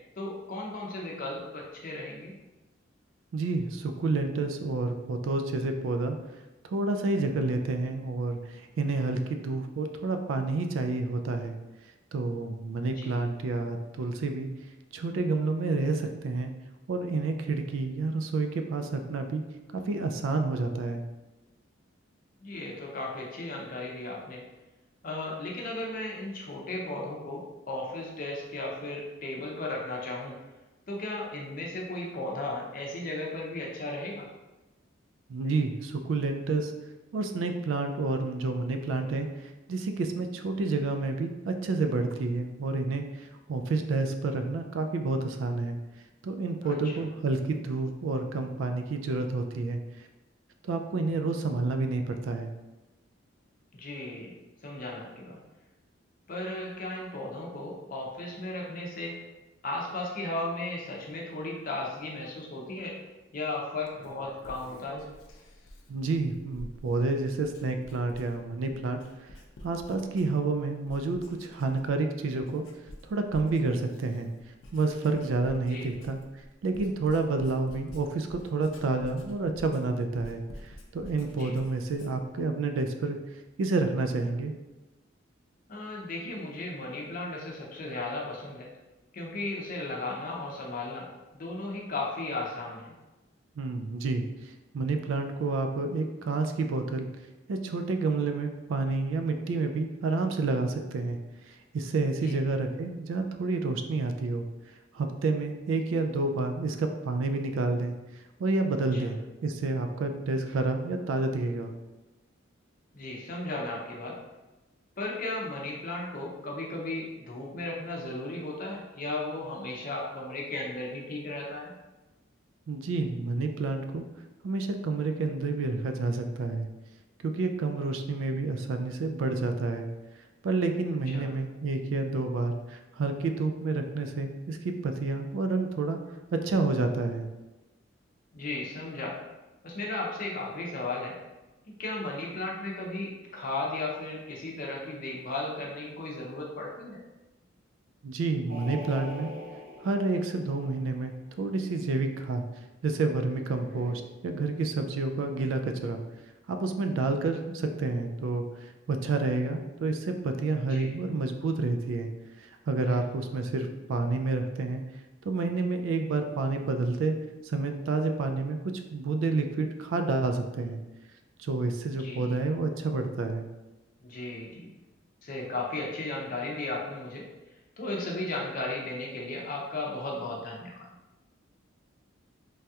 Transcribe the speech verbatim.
तो कौन-कौन से विकल्प अच्छे रहेंगे? जी, सुकुलेंटस और पोथोस जैसे पौधा थोड़ा-सा ही जगह लेते हैं और इन्हें हल्की धूप और थोड़ा पानी ही चाहिए होता है। तो मनी जी। प्लांट या तुलसी भी छोटे गमलों में रह सकते हैं और इन्हें खिड़की या रसोई के पास रखना भी काफ़ी आसान हो जाता है। जी, ये तो काफ़ी अच्छी जानकारी दी आपने। अ, लेकिन अगर मैं इन छोटे पौधों को ऑफ़िस डेस्क या फिर टेबल पर रखना चाहूँ, तो क्या इनमें से कोई पौधा ऐसी जगह पर भी अच्छा रहेगा? जी, सुकुलेंटस और स्नेक प्लांट और जो मनी प्लांट है, जिसकी किस्में छोटी जगह में भी अच्छे से बढ़ती है और इन्हें ऑफिस डेस्क पर रखना काफ़ी बहुत आसान है। तो इन पौधों को अच्छा। हल्की धूप और कम पानी की ज़रूरत होती है, तो आपको इन्हें रोज़ संभालना भी नहीं पड़ता है। जी, समझा मैं आपकी बात। पर क्या इन पौधों को ऑफ़िस में रखने से आसपास की हवा में सच में थोड़ी ताज़गी महसूस होती है या फ़र्क बहुत कम होता है? जी, पौधे जैसे स्नेक प्लांट या मनी प्लांट आसपास की हवा में मौजूद कुछ हानिकारक चीज़ों को थोड़ा कम भी कर सकते हैं। बस फ़र्क ज़्यादा नहीं जी। दिखता, लेकिन थोड़ा बदलाव भी ऑफिस को थोड़ा ताज़ा और अच्छा बना देता है। तो इन जी। पौधों में से आपके अपने डेस्क पर किसे रखना चाहेंगे? अ, देखिए मुझे मनी प्लांट वैसे सबसे ज़्यादा पसंद है क्योंकि उसे लगाना और सँभालना दोनों ही काफ़ी आसान है। हुँ, जी। मनी प्लांट को आप एक काँच की बोतल या छोटे गमले में पानी या मिट्टी में भी आराम से लगा सकते हैं। इसे ऐसी जी। जगह रखें जहाँ थोड़ी रोशनी आती हो। हफ्ते में एक या दो बार इसका पानी भी निकाल दें और या बदल अच्छा। दें। इससे आपका डेस्क हरा या ताज़ा दिखेगा। जी, समझा मैं आपकी बात। पर क्या मनी प्लांट को कभी-कभी धूप में रखना ज़रूरी होता है या वो हमेशा कमरे के अंदर ही ठीक रहता है? जी, मनी प्लांट को हमेशा कमरे के अंदर भी रखा जा सकता है, क्योंकि ये कम रोशनी में भी आसानी से बढ़ जाता है। पर लेकिन अच्छा। महीने में एक या दो बार हल्की धूप में रखने से इसकी पत्तियाँ और रंग थोड़ा अच्छा हो जाता है। जी, समझा। बस मेरा आपसे एक आखिरी सवाल है कि क्या मनी प्लांट में कभी खाद या फिर किसी तरह की देखभाल करने की कोई ज़रूरत पड़ती है? जी, मनी प्लांट में हर एक से दो महीने में थोड़ी-सी जैविक खाद, जैसे वर्मी कंपोस्ट या घर की सब्जियों का गीला कचरा, आप उसमें डाल कर सकते हैं, तो वो अच्छा रहेगा। तो इससे पत्तियाँ हरी जी। और मजबूत रहती हैं। अगर आप उसमें सिर्फ पानी में रखते हैं, तो महीने में एक बार पानी बदलते समय ताज़े पानी में कुछ बूंदे लिक्विड खाद डाल सकते हैं, जो इससे जो जी। पौधा है, वो अच्छा बढ़ता है। जी, जी। से काफ़ी अच्छी जानकारी दी आपने मुझे। तो ये सभी जानकारी देने के लिए आपका बहुत-बहुत धन्यवाद।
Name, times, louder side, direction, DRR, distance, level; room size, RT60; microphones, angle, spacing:
voice 1, 0.2-2.4 13.0-13.2 22.4-24.4 25.0-30.4 30.9-34.3 46.6-47.0 53.7-54.3 54.6-55.4 56.3-59.2 59.6-63.0 63.3-65.0 75.7-75.9 81.4-81.5 85.7-88.7 89.1-91.1 91.3-92.9 102.2-102.4 108.9-109.1 112.9-114.2 115.0-121.8 131.1-131.3 138.3-139.2 139.6-141.1 141.8-147.0 160.7-160.9 162.9-163.0 172.0-172.3 174.0-174.7 175.2-177.2 177.8-180.9, left 2 dB, 45° left, -1 dB, 0.6 m, -35 dB
voice 2, 3.3-6.2 6.6-11.6 12.1-14.5 14.9-16.5 16.9-19.4 19.7-21.0 35.3-36.7 37.1-45.8 46.2-49.8 50.6-52.5 65.9-69.3 69.6-72.7 73.0-74.3 74.7-76.2 76.6-83.2 83.6-84.5 93.6-97.1 97.5-101.2 101.5-104.4 104.9-107.9 108.4-111.8 122.7-124.1 124.4-126.7 127.2-129.9 130.4-136.0 136.3-137.3 148.0-149.3 149.8-156.0 156.5-162.1 162.4-164.8 165.2-167.2 167.4-168.6 168.9-170.8 171.4-173.5, right 3 dB, 80° right, 6 dB, 0.3 m, -29 dB
Writing, 63.9-70.6 70.9-72.0 72.4-82.3, left 1 dB, 85° left, 0.5 m, -49 dB
sound 1, 148.5-151.1 153.2-153.9, equal, 50° right, 0.8 m, -43 dB
3.2 x 2.3 x 2.7 m, 1.1 s
head